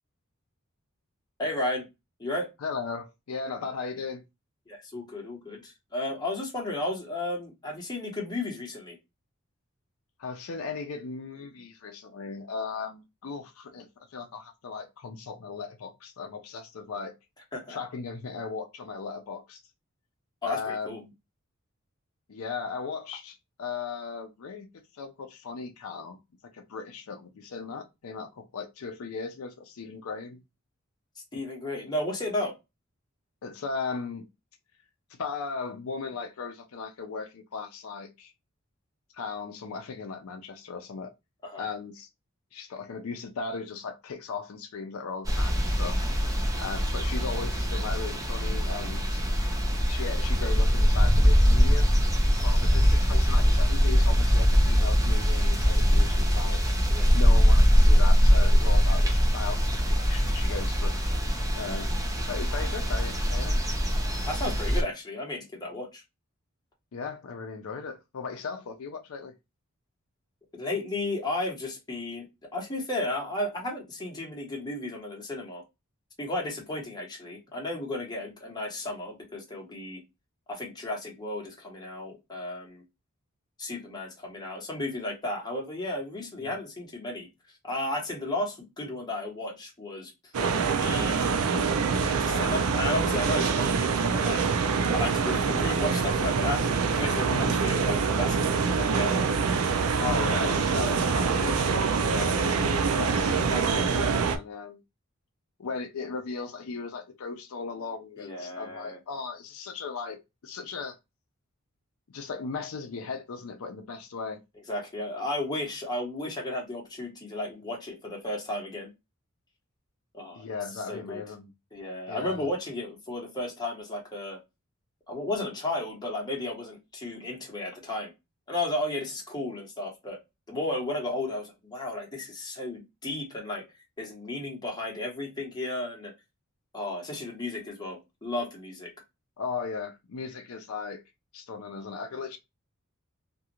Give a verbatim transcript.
Hey Ryan, you right? Hello. Yeah, not bad. How you doing? Yes, all good, all good. Um, I was just wondering, I was um, have you seen any good movies recently? Have seen any good movies recently? Um, oof, I feel like I'll have to like consult my letterboxd. I'm obsessed with like tracking everything I watch on my letterboxd. Oh, that's pretty cool. Um, yeah, I watched a really good film called Funny Cow. It's like a British film. Have you seen that? Came out a couple, like two or three years ago. It's got Stephen Graham. Stephen Gray. No, what's it about? It's um, it's about a woman like grows up in like a working class like town somewhere, I think in like Manchester or something. Uh-huh. And she's got like an abusive dad who just like kicks off and screams at her all the time and stuff. Um, but she's always just been like really funny, and she she grows up in the side of a comedian. But obviously it takes place in like the seventies, obviously like a female comedian in the abusive side. And if no one wanted to do that, so it was all about this child seduction she goes through. Um, so it was very good, very entertaining. That sounds pretty good actually. I may need to give that a watch. Yeah, I really enjoyed it. What about yourself? What have you watched lately? Lately, I've just been. uh, To be fair, I, I haven't seen too many good movies on at the cinema. It's been quite disappointing actually. I know we're going to get a, a nice summer because there'll be. I think Jurassic World is coming out. Um, Superman's coming out. Some movies like that. However, yeah, recently I haven't seen too many. Uh, I'd say the last good one that I watched was probably Interstellar. And I also I know it's not good, but I like to re- rewatch stuff like that. If they want to actually go for that's a good one. Yeah. Oh yeah, Interstellar is fantastic. I love it. Yeah, and um, when it, it reveals that he was like the ghost all along, and I'm like, Yeah. oh, it's just such a like, it's such a just like messes with your head, doesn't it? But in the best way. Exactly. I, I wish I wish I could have the opportunity to like watch it for the first time again. Oh, it's Yeah, that'd be so good. amazing. Yeah, I remember Yeah, watching it for the first time as like a I wasn't a child, but like maybe I wasn't too into it at the time, and I was like, oh yeah, this is cool and stuff. But the more when I got older, I was like, wow, like this is so deep and like there's meaning behind everything here, and oh, especially the music as well. Love the music. oh yeah, music is like stunning, isn't it? I could literally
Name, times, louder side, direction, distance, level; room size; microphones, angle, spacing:
voice 1, 1.4-1.9 2.2-2.5 4.7-9.0 17.5-17.8 20.4-21.0 31.3-32.5 41.4-41.6 56.9-57.2 64.2-66.0 70.6-72.3 72.5-75.6 76.2-80.0 80.5-82.8 83.6-87.3 87.6-90.1 90.4-91.3 92.1-94.4 94.9-96.6 97.0-99.1 108.2-109.0 114.7-118.9 120.1-120.4 120.9-121.2 121.7-124.4 125.1-128.1 128.5-130.2 130.5-133.6 134.0-136.1 136.7-138.9, left 1 dB, 20° left, 1.0 m, -33 dB
voice 2, 2.6-4.2 10.2-17.1 17.7-19.6 20.4-21.1 22.3-24.7 24.9-26.2 26.5-30.4 33.4-34.2 35.1-38.3 39.1-41.1 41.5-42.1 42.5-46.1 46.6-49.2 49.9-52.0 52.4-56.8 57.1-61.0 61.5-62.0 62.3-63.6 66.9-69.3 86.4-86.6 97.3-97.7 100.0-104.8 105.6-110.2 110.4-111.0 112.1-114.4 120.3-121.5 122.1-122.4 139.4-141.0 141.3-142.4, left 5 dB, 75° left, 0.5 m, -37 dB
sound 1, 45.2-64.8, equal, 15° right, 0.7 m, -22 dB
sound 2, 90.3-104.4, right 5 dB, 85° right, 0.5 m, -25 dB
2.6 x 2.4 x 2.8 m
head